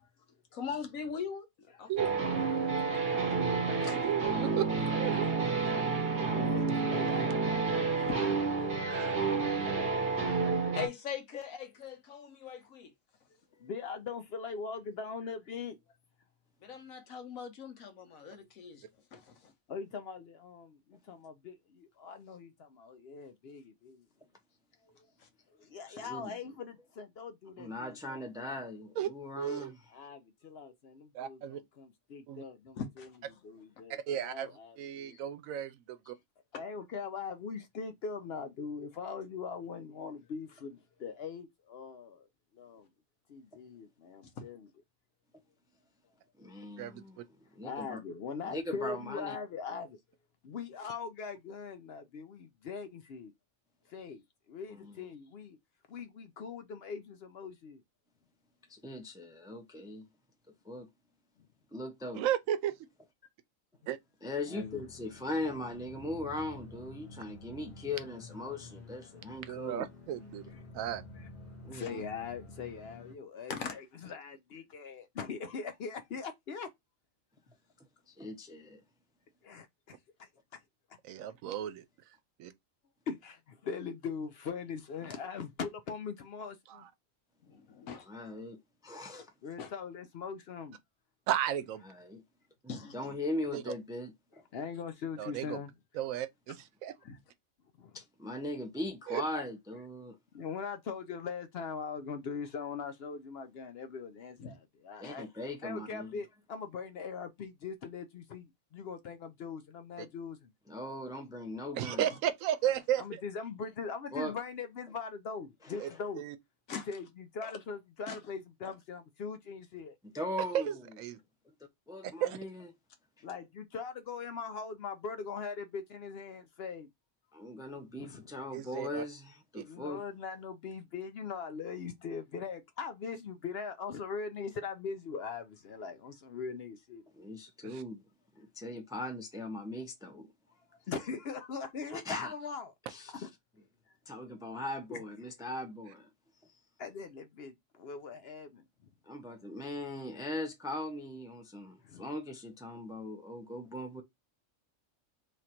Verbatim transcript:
Come on, Big Wheel. Hey, say, cut, hey, cut, come with me right quick. Bitch, I don't feel like walking down there, bitch. But I'm not talking about you. I'm talking about my other kids. Oh, you talking about the um? You talking about big? You, oh, I know you talking about. Oh, yeah, big, big. Yeah, y'all ain't for the son. Don't do that. I'm not trying to die. You wrong. Ivy, chill out, son. Them boys don't come sticked up. Don't tell me, dude. Hey, Ivy, go Greg, go. I ain't gonna care about if we sticked up now, dude. If I was you, I wouldn't want to be for the H or no T Gs, man. I'm telling you. Man, grab the foot. Ivy, when I tell you, Ivy, Ivy, we all got guns now, bitch. We jacking shit. Say, ready to tell you, we we we cool with them H's and some more shit. Shit, yeah, okay. The fuck? Looked up. As you can say, fine, my nigga, move around, dude. You trying to get me killed and some more shit. That shit ain't good. Alright. Say, I say, I you ugly side dick ass. Shit, yeah. Hey, upload it. Tell it, dude, funny, son. I pull up on me tomorrow. Alright. Real talk, let's smoke some. Ah, they go. Alright. Don't hit me with that bitch. I ain't gonna shoot no, you, they son. Go, ahead. My nigga, be quiet, dude. And when I told you the last time I was gonna do you something, when I showed you my gun, that bitch was inside. I, I, bacon, I, I, I I'm gonna bring the A R P just to let you see. You gonna think I'm juicing. I'm not juicing. No, don't bring no gun. I'm gonna just, I'm gonna just, I'm just bring that bitch by the door. Just the door. You, say, you try to you try to play some dumb shit, I'm gonna shoot you and shit. Dude. What the fuck, my nigga? Like, you try to go in my house, my brother gonna have that bitch in his hands, face. I don't got no beef with y'all boys. The fuck? No, it's not no beef, bitch. You know I love you still, bitch. I miss you, bitch. On some real nigga shit, I miss you, obviously. Like, on some real nigga shit. Miss you too. Tell your partner stay on my mix, though. Talking about High Boy, Mister High Boy. I did that bitch. What, what happened? I'm about to, man, Ash called me on some flunky shit talking about, oh, go bump with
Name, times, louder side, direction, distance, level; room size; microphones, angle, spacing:
voice 1, 0.5-3.0 3.8-4.0 8.1-8.5 10.7-12.9 16.6-18.8 19.1-19.5 25.2-25.3 32.8-33.1 44.4-44.5 71.7-71.9 73.5-73.7 87.5-88.1 89.1-89.2 89.6-89.7 92.7-93.1 97.0-97.1 104.4-104.5 105.0-105.2 116.7-116.9 117.4-117.5 118.1-118.2 118.6-118.7, left 6 dB, 80° left, 1.3 m, -41 dB
voice 2, 1.9-2.2 3.8-4.7 5.0-5.3 8.9-9.2 29.0-29.7 31.1-31.6 32.3-32.4 33.9-34.5 34.8-35.7 36.1-36.2 46.8-47.0 62.1-62.7 63.9-64.0 69.4-70.5 70.7-71.0 81.0-81.8 82.4-82.5 91.3-91.8 93.5-93.6 95.2-95.6 96.0-96.9 99.1-99.2 110.0-110.1 111.8-113.2 115.8-115.9 116.2-116.3 120.5-121.2 122.0-122.4 128.5-129.0 129.5-129.6 137.6-137.8, right 10 dB, 80° right, 1.0 m, -34 dB
sound 1, 2.0-10.9, right 4 dB, 50° right, 1.1 m, -30 dB
voice 3, 6.3-8.0 8.7-10.6 13.5-15.8 18.2-18.3 19.7-24.1 25.5-28.6 29.9-33.1 33.4-35.2 36.5-42.3 42.5-42.9 43.3-44.7 47.6-50.0 50.4-53.3 53.9-55.6 55.9-57.8 64.4-64.8 71.1-71.3 71.7-76.7 79.4-80.3 83.1-86.8 89.4-90.8 94.5-95.7 97.0-97.2 97.8-98.0 100.3-104.6 104.8-105.3 105.6-110.5 113.0-116.2 116.7-120.0 123.2-126.9 128.0-128.2 129.6-137.0 140.9-142.7 143.1-143.3 144.9-145.0 146.8-148.6 151.8-152.0, left 5 dB, 60° left, 0.7 m, -41 dB
voice 4, 25.9-26.4 27.6-29.8 46.4-48.0 48.5-49.4 54.7-55.0 58.7-60.1 60.6-60.9 61.7-62.2 64.2-69.9 71.6-72.0 78.1-78.8 88.0-89.3 91.8-92.2 92.6-94.4 97.9-100.2 105.0-106.1 110.7-112.1 114.1-114.3 115.6-116.0 120.0-120.9 121.9-122.7 127.3-130.0 137.1-138.0 138.4-140.3 141.9-142.3 142.9-143.3 144.1-146.1 149.1-154.0, left 1 dB, 5° right, 0.4 m, -40 dB
sound 2, 64.6-73.1, left 2 dB, 35° left, 1.1 m, -50 dB
3.1 x 2.5 x 4.3 m
omnidirectional pair, 1.4 m